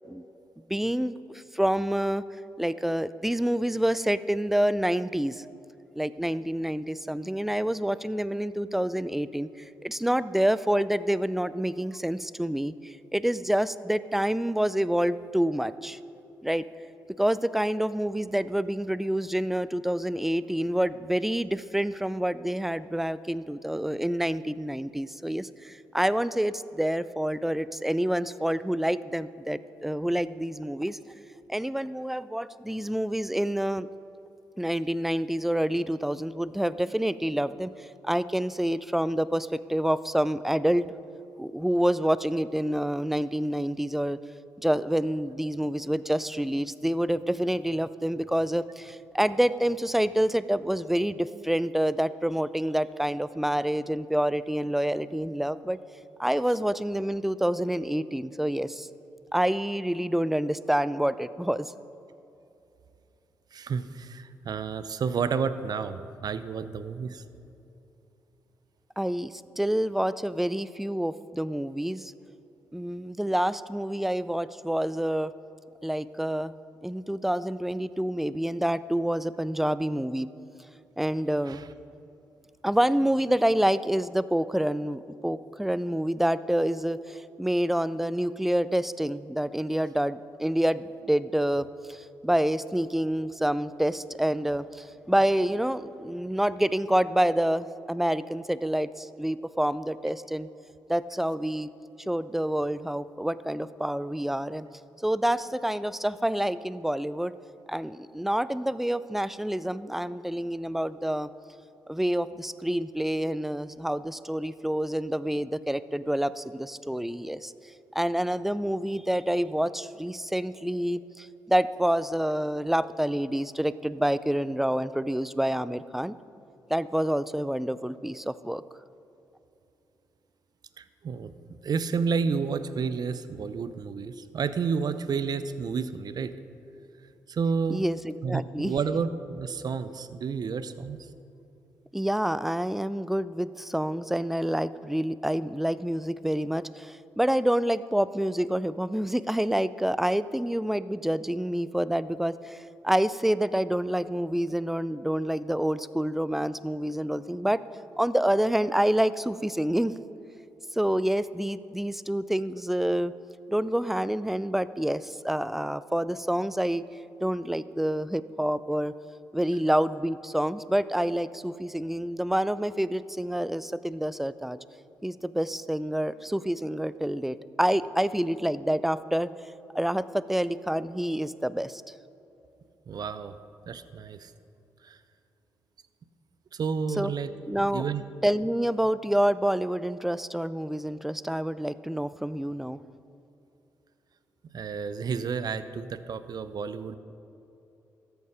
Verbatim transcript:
being from uh, like uh, these movies were set in the nineties, like nineteen nineties something, and I was watching them in, in two thousand eighteen. It's not their fault that they were not making sense to me. It is just that time was evolved too much, right? Because the kind of movies that were being produced in uh, two thousand eighteen were very different from what they had back in two thousand, in nineteen nineties. So yes, I won't say it's their fault or it's anyone's fault who like them, that uh, who like these movies. Anyone who have watched these movies in uh, nineteen nineties or early two thousands would have definitely loved them. I can say it from the perspective of some adult who who was watching it in uh, nineteen nineties, or just when these movies were just released. They would have definitely loved them because uh, at that time societal setup was very different, uh, that promoting that kind of marriage and purity and loyalty and love. But I was watching them in two thousand eighteen, so yes, I really don't understand what it was. Uh, so what about now? Are you watch the movies? I still watch a very few of the movies. Mm, the last movie I watched was uh, like uh, in two thousand twenty-two maybe, and that too was a Punjabi movie. And uh, uh, one movie that I like is the Pokhran Pokhran movie that uh, is uh, made on the nuclear testing that India did India did uh, by sneaking some tests, and uh, by you know not getting caught by the American satellites. We performed the test, and that's how we showed the world how what kind of power we are. And so that's the kind of stuff I like in Bollywood, and not in the way of nationalism. I'm telling in about the way of the screenplay and uh, how the story flows and the way the character develops in the story. Yes. And another movie that I watched recently, that was uh, Lapta Ladies, directed by Kiran Rao and produced by Amir Khan. That was also a wonderful piece of work. Oh, it seems like you watch way less Bollywood movies. I think you watch way less movies only, right? So, Yes, uh, what exactly. about the songs? Do you hear songs? Yeah, I am good with songs, and I like really I like music very much, but I don't like pop music or hip hop music. I like uh, I think you might be judging me for that because I say that I don't like movies and don't don't like the old school romance movies and all thing. But on the other hand, I like Sufi singing. So yes, these these two things uh, don't go hand in hand. But yes, uh, uh, for the songs, I don't like the hip hop or very loud beat songs. But I like Sufi singing. The one of my favorite singer is Satinder Sartaaj. He's the best singer, Sufi singer till date. I I feel it like that. After Rahat Fateh Ali Khan, he is the best. Wow, that's nice. So, So like, now even tell me about your Bollywood interest or movies interest. I would like to know from you now. as his way, I took the topic of Bollywood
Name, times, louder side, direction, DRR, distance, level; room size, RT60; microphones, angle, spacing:
voice 1, 0.7-1.2 1.5-2.2 2.6-5.4 6.0-9.5 9.8-16.0 16.4-16.7 17.2-31.0 31.5-33.9 34.6-40.9 41.4-44.2 44.6-55.8 56.2-58.9 59.3-61.7 69.0-72.1 72.7-75.3 75.8-76.5 76.8-80.3 81.0-81.6 82.6-100.5 100.9-101.7 102.1-104.7 105.0-107.3 107.7-111.3 111.9-117.5 117.9-126.1 126.7-128.6 137.7-138.8 141.9-157.6 158.0-159.9 160.8-163.1 163.5-166.8 167.2-168.9 169.3-174.6 175.0-179.3 179.7-181.8 187.0-187.1 187.5-187.9 188.2-192.8, right 1 dB, 5° right, 16 dB, 0.4 m, -27 dB
voice 2, 63.5-67.2 81.4-81.6 130.8-131.3 131.6-136.3 137.3-137.8 138.2-141.0 182.9-183.3 183.7-184.3 184.8-185.0 186.5-187.3 187.6-188.0 194.5-197.0, right 5 dB, 55° right, 13 dB, 0.6 m, -30 dB
13.0 x 8.0 x 5.0 m, 2.9 s
hypercardioid pair, 45°, 8 cm